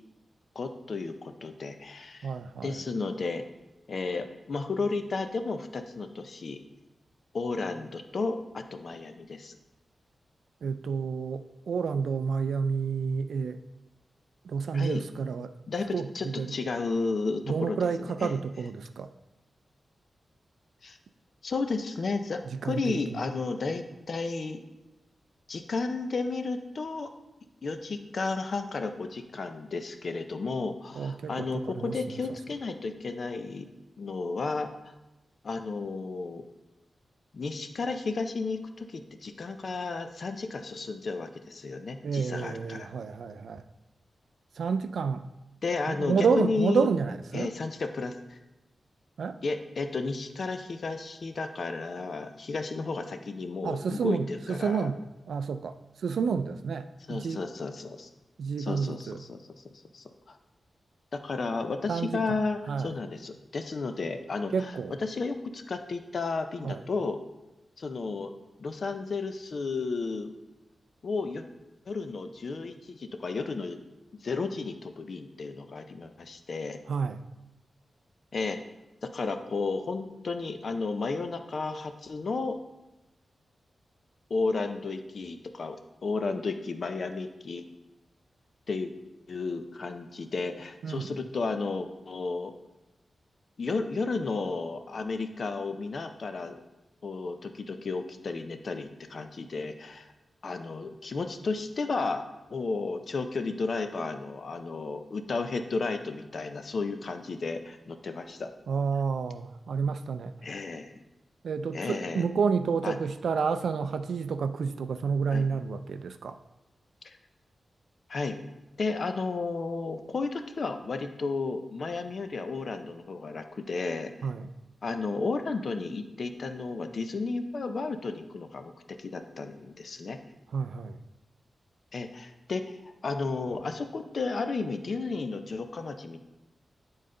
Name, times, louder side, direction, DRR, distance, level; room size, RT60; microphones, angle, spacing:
voice 1, 0.6-2.3 2.6-3.4 3.9-6.6 7.3-9.6 14.7-15.0 15.7-15.9 16.1-17.8 18.2-18.4 20.8-21.0 21.4-24.6 25.5-27.1 27.6-33.7 34.0-34.7 35.4-36.4 37.3-42.9 45.6-46.9 47.3-48.4 49.4-54.9 57.1-58.1 58.6-60.4 61.1-64.7 65.0-67.2 67.8-68.3 68.6-70.3 71.0-71.4 71.9-73.8 74.2-76.8 78.3-78.6 79.0-82.6 84.3-85.8 86.0-87.6 88.7-88.9 89.3-92.5 93.6-96.6 97.0-100.1 100.4-102.2 102.5-108.5 110.4-111.0 111.7-112.2 112.8-113.0 115.3-115.5 117.0-117.2 118.1-118.4 118.8-124.1 124.8-130.2 131.9-136.2, left 3 dB, 50° left, 7 dB, 0.5 m, -33 dB
voice 2, 2.2-2.8 10.6-13.6 14.4-15.5 15.9-16.6 17.5-19.1 22.5-23.2 30.9-31.9 42.0-43.6 44.6-45.3 45.9-47.5 49.2-49.4 53.6-55.0 55.3-57.4 58.4-59.2 61.9-62.4 62.7-62.9 64.5-64.9 66.6-66.8 76.9-77.2 90.8-91.1 108.7-110.3 111.4-116.4 124.2-124.5 130.5-131.0, right 5 dB, 90° right, 10 dB, 0.3 m, -30 dB
9.6 x 3.9 x 3.8 m, 1.0 s
wide cardioid pair, 165°, 0 cm